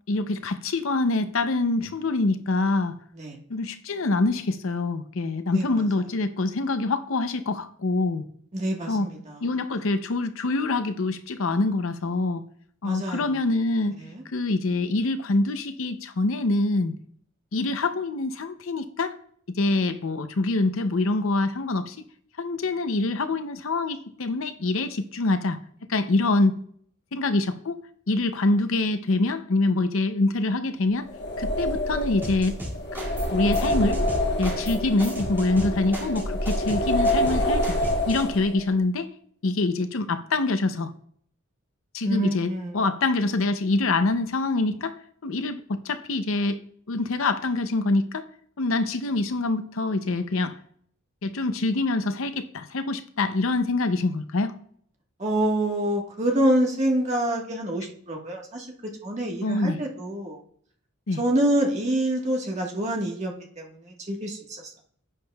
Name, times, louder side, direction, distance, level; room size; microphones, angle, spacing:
voice 1, 0.1-2.9 3.5-8.3 8.9-9.1 9.4-12.4 12.8-14.0 14.3-16.9 17.5-19.2 19.6-22.1 22.4-25.6 25.9-26.6 27.1-27.8 28.1-31.1 31.4-32.6 33.3-34.0 34.4-37.8 38.1-39.1 39.4-40.9 41.9-45.0 45.2-46.6 46.9-48.2 48.6-50.5 51.2-54.5 59.4-59.8 61.1-61.2, left 2 dB, 70° left, 0.6 m, -25 dB
voice 2, 8.5-9.4 12.8-13.4 14.0-14.2 42.0-42.8 55.2-58.7 59.0-60.4 61.2-64.8, right 1 dB, 35° right, 1.4 m, -27 dB
sound 1, 31.1-38.7, left 1 dB, 50° left, 1.2 m, -26 dB
sound 2, 32.2-33.3 33.5-38.2, equal, 10° right, 2.3 m, -36 dB
11.0 x 8.3 x 2.3 m
head